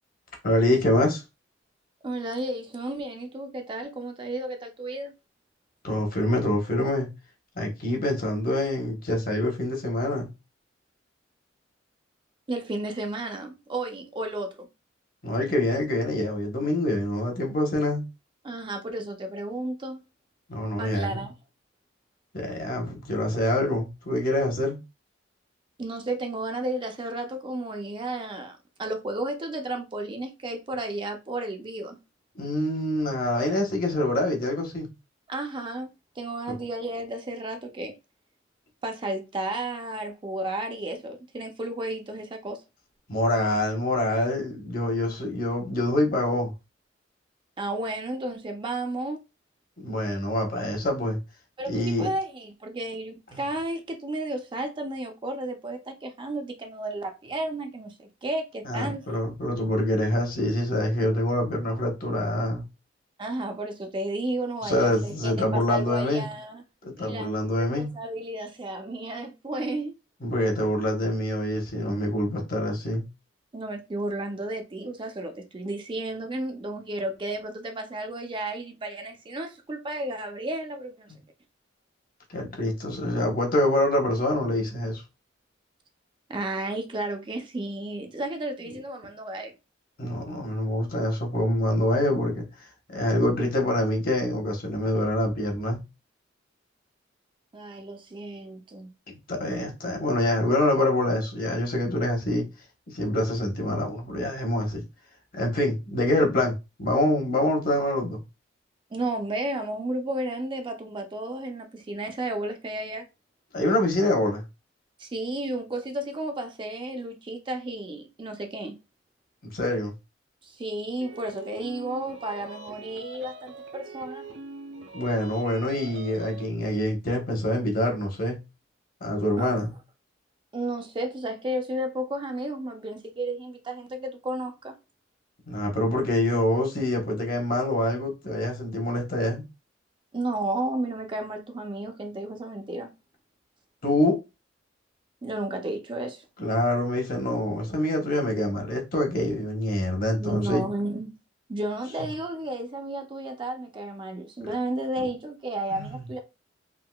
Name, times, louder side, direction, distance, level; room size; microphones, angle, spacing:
voice 1, 0.4-1.2 5.8-7.1 7.6-10.3 15.2-18.0 20.5-21.3 22.3-24.8 32.3-34.9 43.1-46.5 49.8-51.2 51.7-52.1 53.3-53.4 58.7-62.6 64.6-66.3 66.8-67.9 70.2-73.0 82.3-85.0 90.0-92.5 92.9-95.8 99.1-102.4 102.9-104.8 105.3-108.2 113.5-114.4 119.5-119.9 124.9-128.4 129.0-129.7 135.5-139.4 143.8-144.2 146.4-150.7 154.4-154.5 155.7-156.0, left 1 dB, 50° left, 1.0 m, -26 dB
voice 2, 2.0-5.1 12.5-14.7 18.4-20.0 20.8-21.3 25.8-32.0 35.3-35.9 36.2-38.0 38.8-42.6 47.6-49.2 51.6-59.1 63.2-66.6 67.0-70.0 73.5-81.1 86.3-89.5 97.5-98.9 108.9-113.1 115.0-118.8 120.4-124.2 129.4-129.6 130.5-134.7 140.1-142.9 145.2-146.2 150.2-151.1 151.5-156.2, right 1 dB, 25° right, 0.4 m, -32 dB
sound 1, 121.0-126.5, right 2 dB, 70° right, 0.6 m, -42 dB
3.6 x 2.5 x 2.2 m
head